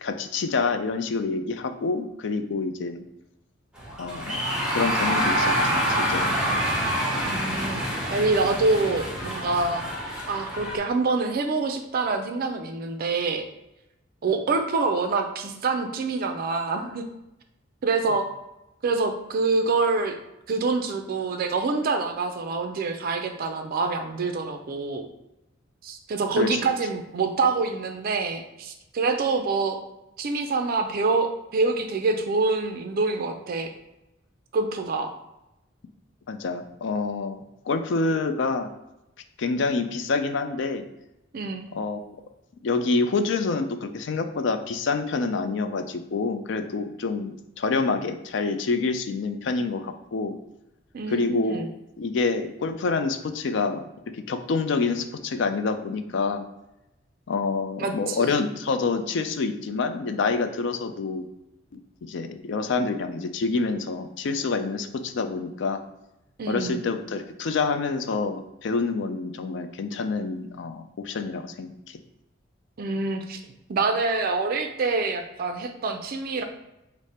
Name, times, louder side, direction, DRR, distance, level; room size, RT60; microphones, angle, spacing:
voice 1, 0.0-3.0 4.0-4.4 4.7-6.3 26.4-26.6 36.3-38.7 39.4-40.9 41.7-42.0 42.6-50.3 51.1-51.7 52.0-53.8 54.1-56.4 57.3-61.3 62.0-65.8 66.5-72.0, left 4 dB, 65° left, 8 dB, 0.4 m, -27 dB
sound 1, 3.8-10.8, equal, 5° right, 0.9 m, -26 dB
voice 2, 7.2-7.8 8.1-9.8 10.3-13.4 14.2-17.1 17.8-18.3 18.8-20.2 20.5-25.1 25.8-29.8 30.2-33.7 34.5-35.1 41.3-41.7 50.9-51.7 57.8-58.3 66.4-66.8 72.8-73.4 73.7-76.4, right 3 dB, 50° right, 6 dB, 0.4 m, -26 dB
4.9 x 2.1 x 4.2 m, 0.91 s
head